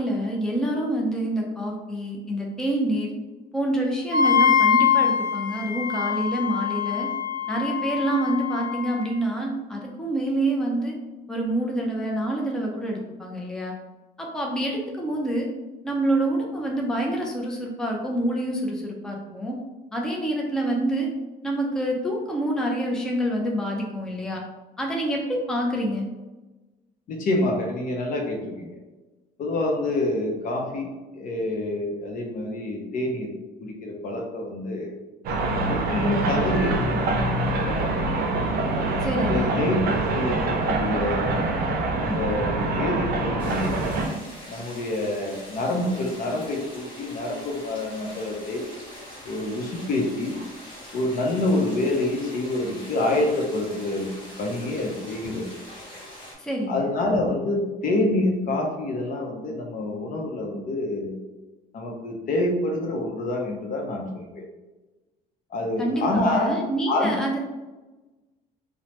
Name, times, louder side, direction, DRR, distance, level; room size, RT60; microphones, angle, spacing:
voice 1, 0.0-3.1 3.5-7.1 7.5-10.9 11.3-13.7 14.2-15.5 15.8-19.6 19.9-21.1 21.4-24.4 24.8-26.1 39.0-39.5 56.4-56.9 65.8-67.4, right 1 dB, 5° left, -1 dB, 0.4 m, -27 dB
Wind instrument woodwind instrument, 4.1-9.1, left 7 dB, 30° right, 0.8 m, -23 dB
voice 2, 27.1-28.7 29.4-33.3 33.6-35.0 35.7-37.9 39.2-39.7 40.0-41.4 41.9-43.8 44.5-48.6 49.2-50.4 50.9-54.1 54.4-55.5 56.7-61.2 61.7-64.4 65.5-66.6 66.9-67.1, left 2 dB, 50° left, 1 dB, 0.6 m, -27 dB
sound 1, 35.2-44.1, right 2 dB, 65° right, 0.5 m, -25 dB
sound 2, 43.4-56.3, left 1 dB, 30° left, 1.4 m, -43 dB
3.1 x 2.0 x 2.9 m, 1.1 s
cardioid pair, 110°, 17 cm